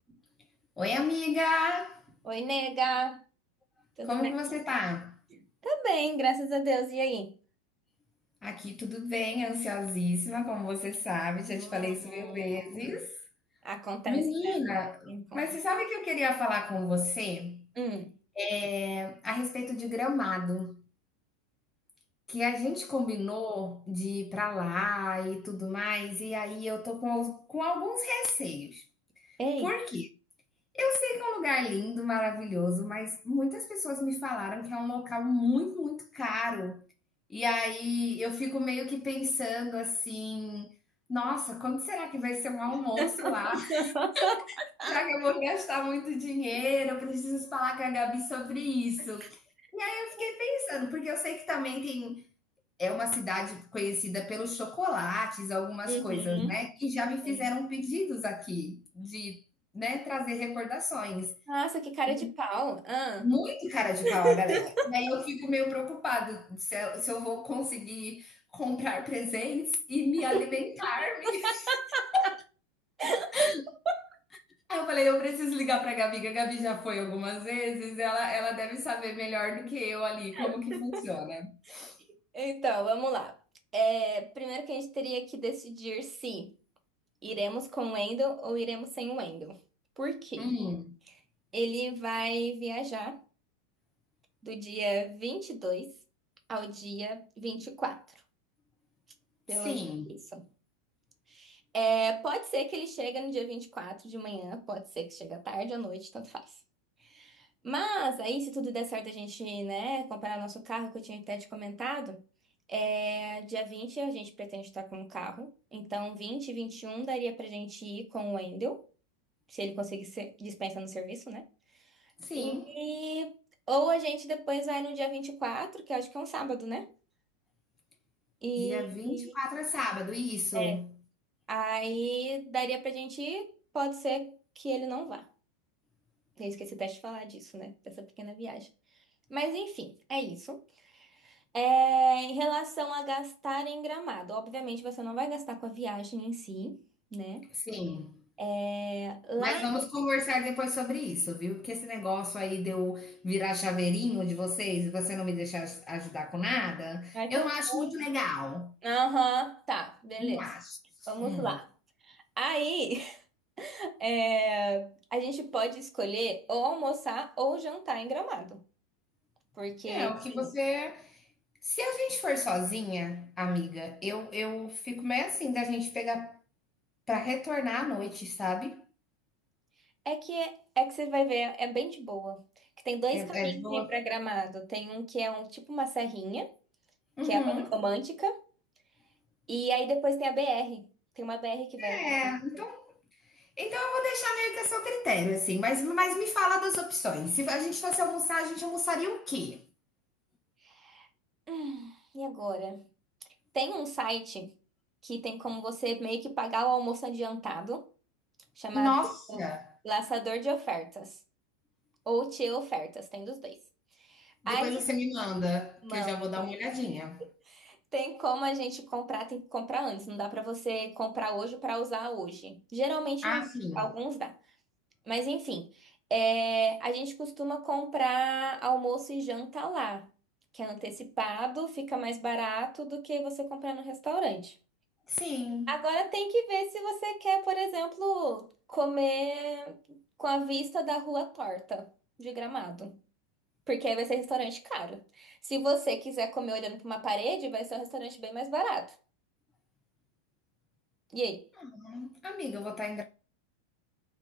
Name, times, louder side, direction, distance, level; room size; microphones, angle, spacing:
voice 1, 0.8-2.0 4.0-5.2 8.4-13.2 14.1-17.7 18.4-20.8 22.3-28.8 29.2-29.4 29.6-30.1 30.7-36.8 37.3-40.7 41.1-44.3 44.9-49.4 49.7-52.2 52.8-59.4 59.7-61.3 62.1-62.3 63.2-64.6 64.9-71.6 72.1-72.4 73.3-73.6 74.7-82.0 90.4-91.0 99.5-100.1 122.2-122.7 128.6-130.9 147.5-148.1 149.4-158.8 160.2-161.6 169.9-171.2 171.6-176.4 177.1-178.8 183.1-183.9 187.2-187.7 191.8-192.9 193.4-199.6 208.7-209.7 214.4-217.3 223.2-223.8 235.1-235.8 251.7-253.0, left 3 dB, 15° left, 0.3 m, -32 dB
voice 2, 2.2-3.2 4.0-4.3 5.6-7.3 11.5-13.0 13.6-14.5 15.1-15.4 17.8-18.1 29.4-29.7 43.0-44.4 44.8-45.0 50.2-50.3 55.9-56.5 57.2-57.5 61.5-63.3 64.0-64.9 70.3-70.4 71.2-72.1 73.0-73.5 73.9-74.2 80.3-81.0 81.7-81.9 82.3-83.4 83.7-86.5 87.2-89.6 90.0-90.5 91.5-93.2 94.4-95.9 96.5-98.0 99.5-99.8 100.1-100.4 101.3-106.4 107.1-107.4 107.6-112.2 112.7-118.8 119.5-121.5 122.4-123.3 123.7-126.9 128.4-129.3 130.5-130.8 131.5-133.5 133.7-135.3 136.4-138.7 139.3-140.6 140.9-146.8 147.1-147.5 148.4-149.6 157.1-157.9 158.8-160.4 161.1-161.7 162.1-163.2 163.6-168.6 169.6-170.1 170.4-170.5 180.0-182.4 182.8-186.5 187.2-188.4 189.5-190.9 191.2-192.1 200.6-201.1 201.5-202.8 203.5-204.5 205.0-207.9 208.6-208.9 209.3-209.4 209.8-211.1 212.1-213.6 214.1-214.8 215.8-216.5 216.9-217.0 217.5-223.4 223.8-224.4 225.1-230.1 230.5-234.5 235.7-241.9 242.2-243.0 243.7-248.9 251.1-251.5, right 3 dB, 20° right, 0.8 m, -33 dB
3.0 x 3.0 x 3.2 m
figure-of-eight pair, 90°, 0 cm